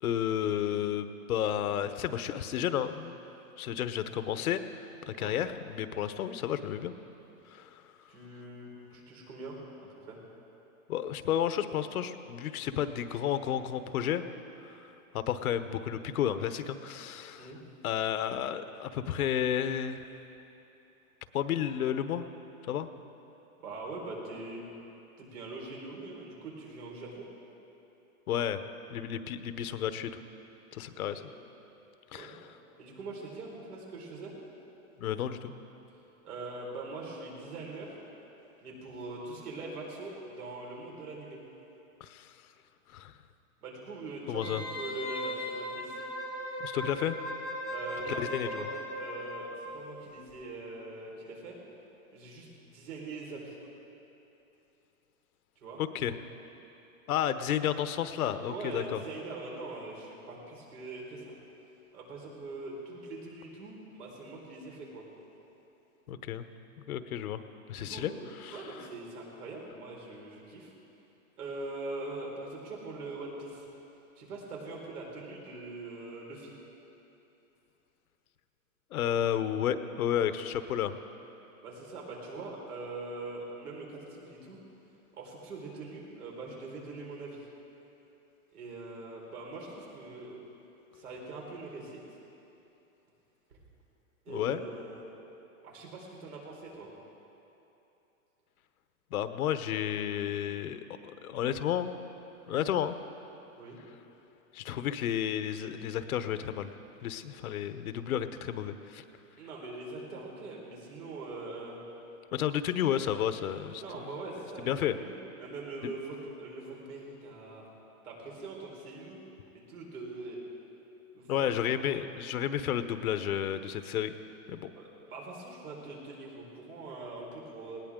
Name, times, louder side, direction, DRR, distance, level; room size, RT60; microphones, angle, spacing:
voice 1, 0.0-3.1 3.6-6.9 7.5-7.8 10.9-14.2 15.1-17.5 17.8-20.1 21.3-22.3 22.7-22.9 28.3-28.6 28.9-30.1 30.7-31.2 32.1-32.4 35.0-35.5 42.0-42.3 42.9-43.1 44.3-44.6 46.6-47.2 48.1-48.7 55.8-56.2 57.1-59.0 66.1-66.5 66.8-67.4 67.7-68.6 78.9-81.0 94.3-94.6 99.1-101.9 102.5-103.0 104.5-106.7 107.0-109.0 112.3-113.8 114.6-115.0 121.3-124.1 124.5-124.7, left 10 dB, 75° left, 11 dB, 1.0 m, -32 dB
voice 2, 8.1-9.6 10.0-10.2 17.4-17.6 23.6-24.6 25.2-27.3 30.9-31.2 32.1-32.4 32.8-34.3 36.2-37.9 38.6-41.4 43.6-46.0 47.7-48.6 48.9-51.6 52.1-53.6 55.6-55.8 58.5-61.2 61.9-65.1 67.7-70.7 71.4-73.6 74.2-76.6 81.6-84.6 85.1-87.4 88.5-90.4 90.9-92.0 94.2-95.1 95.6-96.9 102.5-102.6 103.6-103.8 109.4-111.8 113.8-117.6 118.0-119.2 119.5-120.4 121.1-121.9 124.7-127.8, right 3 dB, 80° right, -2 dB, 4.8 m, -42 dB
Wind instrument woodwind instrument, 44.4-50.0 50.3-50.4, equal, 10° right, 0.4 m, -38 dB
19.5 x 18.5 x 3.7 m, 3.0 s
supercardioid pair, 160°, 44 cm